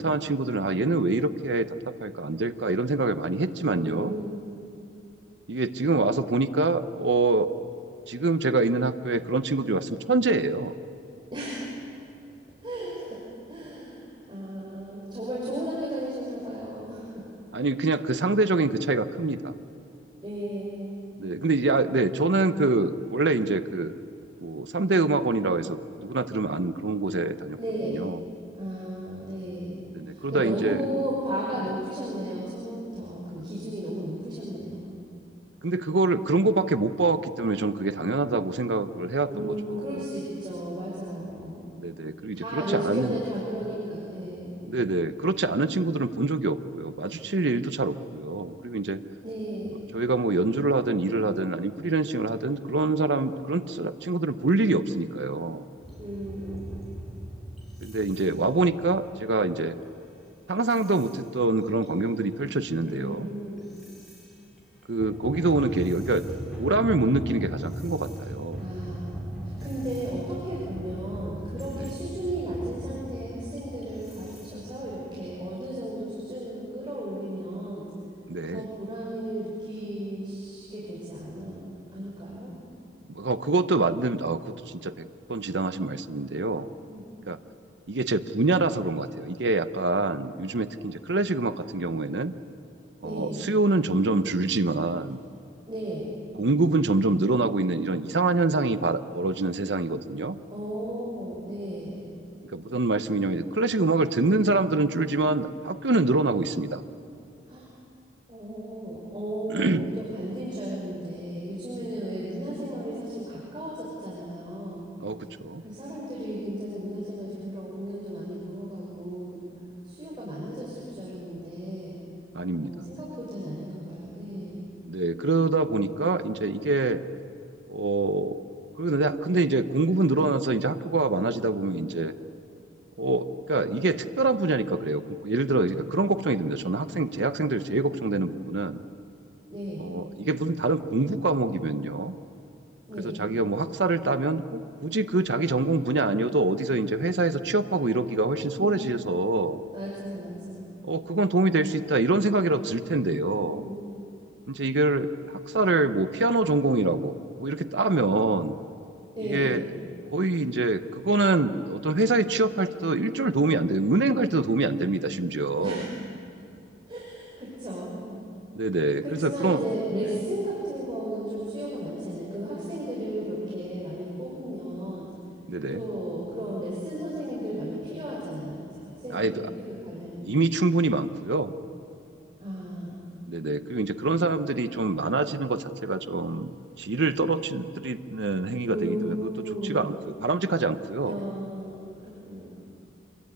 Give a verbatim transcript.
못하는 친구들은 '아 얘는 왜 이렇게 답답할까? 안 될까?' 이런 생각을 많이 했지만요. 이게 지금 와서 보니까 어 지금 제가 있는 학교에 그런 친구들이 왔으면 천재예요. 아 정말 좋은 학교 다니셨나 봐요. 아니 그냥 그 상대적인 그 차이가 큽니다. 네. 네. 근데 이제 아 네 저는 그 원래 인제 그 뭐 삼 대 음악원이라고 해서 누구나 들으면 아는 그런 곳에 다녔거든요. 네. 아 네. 네네. 어 그러다 인제 너무 바가 높으셨네요. 처음부터 그 기준이 너무 높으셨네요. 근데 그거를 그런 것밖에 못 봤기 때문에 저는 그게 당연하다고 생각을 해 왔던 음 거죠. 그럴 수 있죠. 맞아요. 네네. 그리고 이제 다 그렇지 않은 요즘에는 다 그러니까. 네. 네네. 그렇지 않은 친구들은 본 적이 없고요. 마주칠 일도 잘 없고요. 그리고 인제 어 네. 저희가 뭐 연주를 하든 일을 하든 아니면 프리랜싱을 하든 그런 사람 그런 사람 친구들은 볼 일이 없으니까요. 음. 근데 인제 와 보니까 제가 인제 상상도 못했던 그런 광경들이 펼쳐지는데요. 음. 그 거기서 오는 계기가 그러니까 보람을 못 느끼는 게 가장 큰 것 같아요. 아 근데 어떻게 보면 그렇게 네. 수준이 낮은 상태의 학생들을 가르쳐서 이렇게 어느 정도 수준으로 끌어올리면 네. 더 보람을 느끼시게 되지 않은 않을까요? 어 그것도 맞는 아 그것도 진짜 백 번 지당하신 말씀인데요. 그러니까 이게 제 분야라서 그런 것 같아요. 이게 약간 요즘에 특히 인제 클래식 음악 같은 경우에는 어 네. 수요는 점점 줄지만 네. 공급은 점점 늘어나고 있는 이런 이상한 현상이 바 벌어지는 세상이거든요. 어 네. 그러니까 무슨 말씀이냐면 이제 클래식 음악을 듣는 사람들은 줄지만 학교는 늘어나고 있습니다. 어 어 오히려 반대인 줄 알았는데 요즘에는 왜 문화생활이 사실 가까워졌잖아요. 어 그쵸. 그 사람들이 굉장히 문화생활 들으러 공연도 많이 보러 가고 수요가 많아졌을 줄 알았는데 어 아닙니다. 생각보다는 아닌가 봐요. 네. 네. 그러다 보니까 인제 이게 어 그런데 근데 이제 공급은 늘어나서 이제 학교가 많아지다 보면 인제 어 그러니까 이게 특별한 분야니까 그래요. 그 예를 들어 그러니까 그런 걱정이 듭니다. 저는 학생 제 학생들이 제일 걱정되는 부분은 어 네. 이게 무슨 다른 공부 과목이면요. 그래서 네. 자기가 뭐 학사를 따면 굳이 그 자기 전공 분야 아니어도 어디서 인제 회사에서 취업하고 이러기가 훨씬 수월해져서 맞아요, 맞아요. 어 '그건 도움이 될 수 있다.' 이런 생각이라도 들 텐데요. 음. 인제 이걸 학사를 뭐 피아노 전공이라고 뭐 이렇게 따면 네. 이게 거의 인제 그거는 어떤 회사에 취업할 때도 일절 도움이 안 돼요. 은행 갈 때도 도움이 안 됩니다 심지어. 그쵸. 네네. 그래서 그렇지만 그런 이제 네. 레슨 같은 거는 좀 수요가 많지 않을까요? 학생들을 이렇게 많이 뽑으면 네네. 또 그런 레슨 선생님들 많이 필요하잖아요. 아이 그 아 학생들을 교육하려면. 이미 충분히 많고요. 아. 네네. 그리고 인제 그런 사람들이 좀 많아지는 것 자체가 좀 질을 떨어뜨리는 행위가 되기 때문에 그것도 좋지가 음. 않고요. 바람직하지 않고요. 아 그렇군요.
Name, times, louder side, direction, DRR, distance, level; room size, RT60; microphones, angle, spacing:
voice 1, 0.0-4.1 5.5-7.5 8.1-10.7 17.5-19.5 21.2-23.9 24.4-27.6 27.9-28.2 29.9-30.8 35.6-40.1 41.8-43.2 44.7-49.0 49.9-55.7 57.8-59.8 60.5-63.3 64.9-66.2 66.6-68.6 71.8-71.9 78.3-78.7 83.1-84.4 84.7-86.7 87.3-87.4 87.9-92.3 93.0-95.2 96.4-100.4 102.5-106.8 109.5-109.8 115.0-115.6 122.3-122.7 124.9-127.0 127.7-128.4 128.8-132.1 133.0-138.8 139.8-142.1 143.0-149.6 150.8-153.6 154.5-158.5 159.2-159.6 160.1-165.9 168.5-169.6 175.5-175.8 179.1-179.4 180.2-181.5 183.3-186.5 186.8-189.2 189.6-189.9 190.2-191.2, right 3 dB, 80° right, 11 dB, 0.8 m, -25 dB
voice 2, 3.7-4.6 11.3-11.7 12.6-13.2 13.5-17.2 20.2-21.0 27.6-28.1 28.5-35.0 39.3-41.6 42.3-44.6 49.2-49.9 56.0-56.7 62.7-63.9 65.5-65.6 68.6-77.8 78.5-82.5 86.8-87.1 93.0-93.4 95.7-96.1 100.5-102.1 107.5-107.7 108.3-114.8 115.6-119.4 119.8-122.0 122.5-124.7 139.5-139.9 142.9-143.2 148.4-149.0 149.7-150.7 153.2-153.8 159.2-159.7 165.6-165.9 166.9-168.2 169.0-175.1 175.7-180.2 182.4-183.0 188.7-189.9 191.0-191.9 192.2-192.5, right 1 dB, 25° right, -6 dB, 5.9 m, -34 dB
sound 1, 55.8-60.1 60.6-61.2 61.6-61.9 62.4-64.3 64.8-75.6, right 1 dB, ahead, 4.6 m, -38 dB
26.0 x 22.5 x 9.5 m, 2.6 s
head